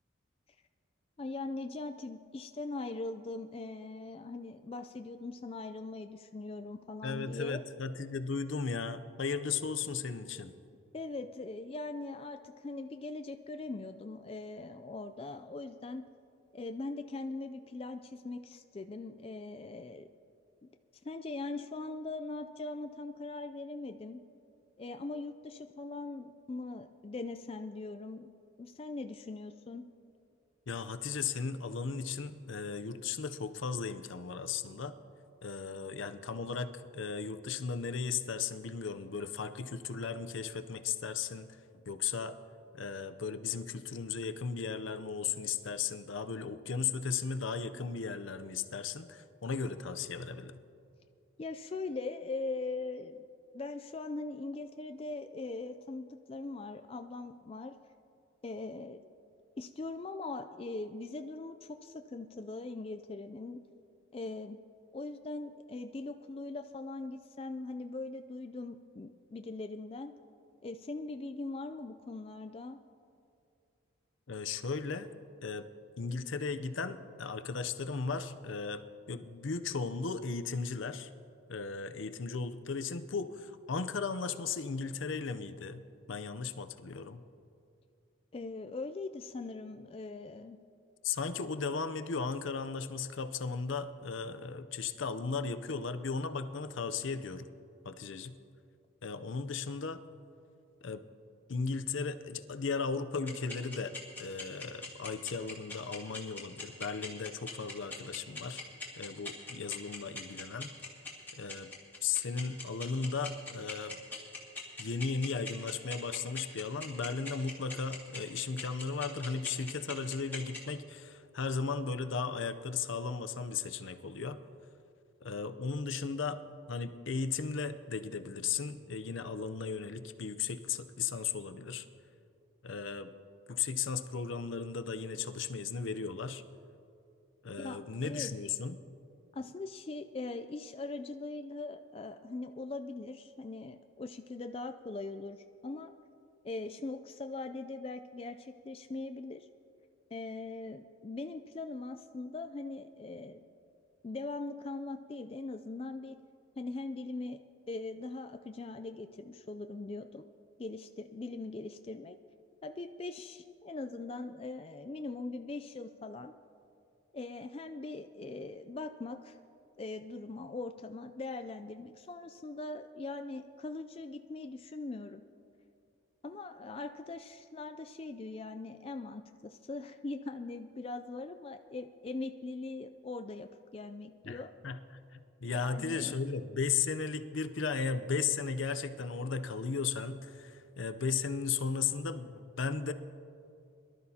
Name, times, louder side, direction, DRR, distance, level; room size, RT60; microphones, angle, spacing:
voice 1, 1.2-7.6 10.9-16.1 16.5-20.1 21.0-24.2 24.8-28.3 28.6-29.8 51.4-53.3 53.5-57.7 58.4-59.0 59.6-63.6 64.1-64.6 64.9-70.1 70.6-72.8 88.3-90.6 137.6-137.8 138.0-138.3 139.3-145.9 146.4-149.5 150.1-153.4 154.0-156.2 156.6-157.4 157.7-160.2 160.6-162.2 162.6-166.3 167.1-169.4 169.8-175.2 176.2-184.5 185.5-186.1, left 3 dB, 30° left, 7 dB, 0.3 m, -41 dB
voice 2, 7.0-10.5 30.7-34.9 35.4-41.6 41.9-42.4 42.7-50.6 74.3-75.1 75.4-75.7 76.0-81.1 81.5-85.8 86.1-87.2 91.0-97.5 97.8-98.3 99.0-100.0 100.8-101.0 101.5-108.6 109.0-110.7 111.3-111.7 112.0-114.0 114.8-124.4 125.2-126.4 126.7-131.9 132.6-133.1 133.5-136.4 137.4-138.8 184.2-184.8 185.1-192.9, left 5 dB, 75° left, 10 dB, 0.6 m, -36 dB
sound 1, 103.3-120.6, left 3 dB, 10° left, 2.0 m, -40 dB
22.5 x 12.5 x 2.8 m, 2.5 s
head